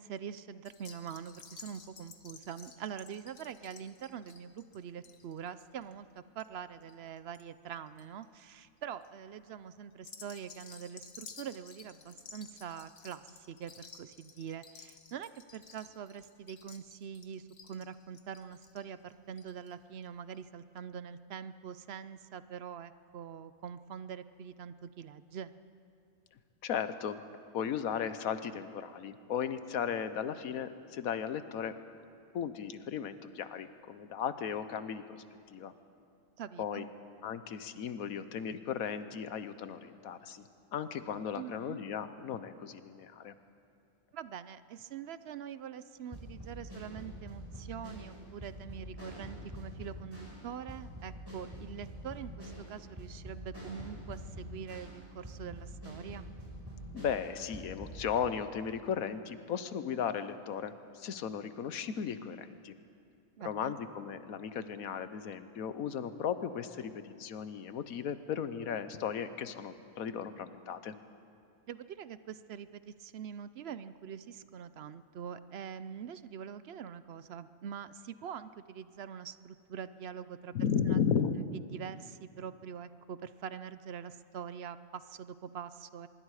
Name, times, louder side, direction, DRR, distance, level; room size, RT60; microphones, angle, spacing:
voice 1, 0.0-6.1 6.4-25.5 36.4-36.9 41.3-41.8 44.1-56.3 63.4-63.8 71.7-80.5 80.9-81.0 81.4-81.5 81.7-86.1, right 8 dB, 60° right, 14 dB, 0.7 m, -44 dB
sound 1, 0.7-7.4 7.7-8.2 8.8-9.1 9.9-19.7 20.0-20.1 20.4-20.5, left 6 dB, 90° left, 1.8 m, -54 dB
voice 2, 26.6-27.2 27.5-31.7 32.3-35.7 36.6-36.9 37.2-40.4 40.7-43.3 56.9-62.7 63.4-70.9 80.5-81.4, left 7 dB, 75° left, 12 dB, 1.3 m, -36 dB
sound 2, 46.1-55.0 55.2-58.0, right 1 dB, 15° right, 5.5 m, -45 dB
24.5 x 22.5 x 4.9 m, 2.4 s
omnidirectional pair, 1.6 m